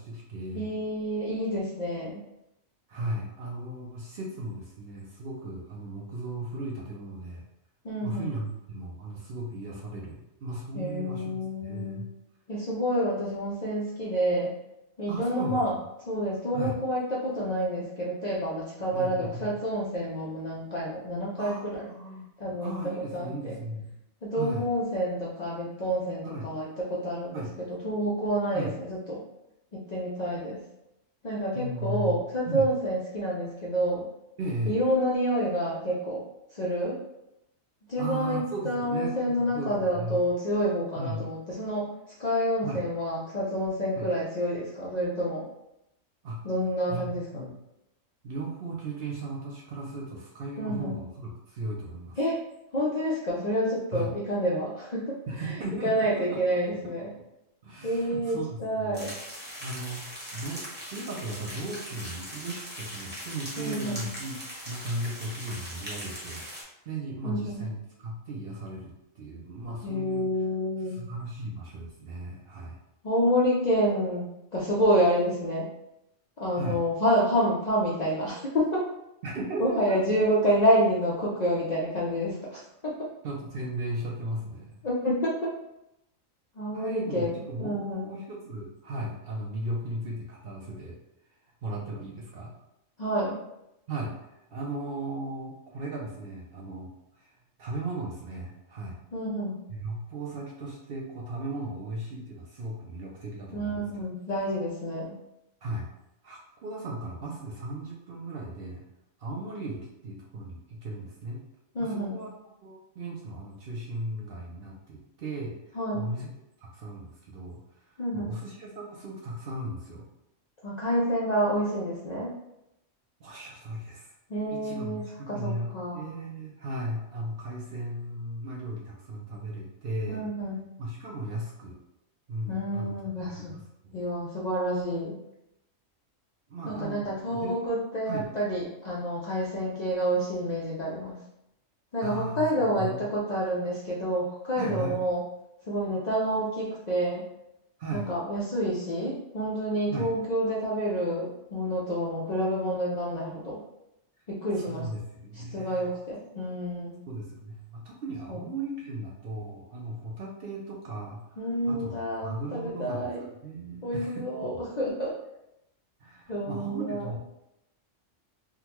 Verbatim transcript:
してきて、いいですね。はい。あの、施設もですね、すごく、あの、木造の古い建物で、まあ、冬にうんう入っても、あの、すごく癒される。まあ、そん。ういう場所ですね。へえ。え、すごい私温泉好きで、いあ、ろんな、そうなんですか。まあ、そうです。はい。東北は行ったことないんですけど、例えば、まあ、近え場だと草え。津温泉はもう何回も、ななかいくらいあ多分行っあ、ああ、たこといいですね、いいであって、すね。道後はい。温泉とか別府温泉とはい。かは行ったことあるんではい。すけど、東北はないはい。ですね。ちょっと行ってみたいです。なんか結あの、構、草津はい。温泉好きなんですけど、ええ。硫黄の匂いが結構する。一番行っああ、そうですよね。た温泉のそうで中すよね。だと強い方かはい。なと思って、そのスカイ温はい。泉は草津温泉はい。くらい強いですか？それとも、あ、どんなえっ感じですか？と、両方経験した私からすると、スカイの方うんうん。がおそらく強いと思います。え、本当ですか？それはちょっとはい。行かねば。行かないといけないですね。えー、行きそうですたい。ね。あの、どう、中学だと道中に雪景色とその住みて、あの、うんうん。いい、まあ、断熱をきれいに乗り上げて、で、まあ、実うんう際に使って癒されるっていう、まあ、ん。そういうへー。素晴らしい場所ですね。はい。青森県がすごいあれですね。あはい。の、ファン、ファン、ファンみたいな。もはやじゅうごかいだいにの国よみたいな感じですか？ちょっと宣伝しちゃってますね。青森最後にちょっ県。ともう、うんうん。もう一つ、はい、あの、魅力について語らせてもらってもいいですか？はい。はい。あのーこれがですね、あの、食べ物ですね。はい。うんうん。で六方先として、こう、食べ物が美味しいっていうのはすごく魅力的だとうん思うんですけど、うん。大事ですね。はい。八甲田山からバスでさんじゅっぷんぐらいで、青森駅っていうところに行けるんですね。まあ、うんうん。そこは、こう現地のあの中心街になっていて、はい。まあ、お店とかたくさんあるんですけど、まあ、おうんうん。寿司屋さんもすごくたくさんあるんですよ。あ、海鮮が美味しいんですね。おっしゃる通りです。え市場のー、そっかそっ近くにあっか。て、はい、あの海鮮、まあ、料理たくさん食べれて、うんうん。まあ、しかも安く、ううーん、あの食ん、べれ安ますい。いね。や、素晴らしい。なんまあ、あの、かなんか東で、北ってやはい。っぱりあの海鮮系が美味しいイメージがあります。なんか北ああ、海道は行っそうですね。たことあるんですけど、北海はい、はい、道もすごいネタが大きくて、なんはい、か安いし、本当にはい。東京で食べるものとはもう比べ物にならないほどびっくりしました。そうですよ質が良くね。て。うーん。そうですよね。まあ、特に青そ森県だと、あの、ホタテとか、う。うーん、あと、あー、マグ食べロとかでたい。すかね。美味しそう。まあ、そうなんだ。青森だと、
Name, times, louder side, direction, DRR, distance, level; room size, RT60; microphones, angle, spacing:
voice 1, 0.0-0.7 2.9-7.4 8.0-12.1 15.1-15.8 16.5-16.7 18.9-19.5 21.4-22.3 22.6-23.9 24.3-24.6 26.2-26.5 27.3-27.5 28.5-28.7 31.5-32.7 34.4-34.8 38.0-40.2 40.9-41.3 42.6-42.8 44.0-44.1 46.2-46.4 46.9-47.6 48.2-52.2 53.9-54.1 55.3-56.9 57.6-59.1 59.6-64.4 64.6-66.5 66.9-70.3 70.8-72.8 76.5-76.8 79.2-80.0 83.2-84.8 86.7-91.0 91.6-92.5 93.9-99.0 99.7-104.0 105.6-105.9 106.2-108.8 109.2-111.4 111.8-112.3 112.6-116.3 116.6-120.1 123.2-124.1 124.5-130.3 130.8-131.8 132.3-134.0 136.5-137.5 138.1-138.3 142.0-143.0 144.6-145.0 147.8-148.1 149.9-150.1 154.6-155.9 157.1-161.4 161.7-163.1 163.4-164.5 166.0-167.2, right 1 dB, 60° right, -2 dB, 0.7 m, -36 dB
voice 2, 0.5-2.2 7.8-8.3 10.7-12.0 12.5-14.5 15.0-15.8 16.1-21.9 22.4-22.7 23.1-23.6 24.2-27.4 27.7-29.2 29.7-30.6 31.2-34.1 34.6-36.2 36.5-37.0 37.9-41.9 42.2-45.5 46.4-47.4 50.6-51.0 52.2-52.4 52.7-55.2 55.8-57.1 57.8-59.1 63.6-64.0 67.2-67.6 69.8-71.0 73.0-75.7 76.4-78.8 79.6-83.1 84.8-85.5 86.6-88.1 93.0-93.4 99.1-99.6 103.5-105.1 111.7-112.2 115.7-116.0 118.0-118.3 120.6-122.3 124.3-126.1 130.1-130.6 132.5-133.6 133.9-135.2 136.7-141.2 141.9-145.2 145.7-147.2 147.9-153.6 154.3-154.9 155.3-157.0 158.3-158.4 161.4-163.2 163.8-165.2 166.3-167.2, equal, 55° left, -6 dB, 0.4 m, -28 dB
sound 1, 58.9-66.6, equal, 10° right, 0.8 m, -40 dB
3.6 x 2.2 x 2.9 m, 0.86 s
omnidirectional pair, 1.4 m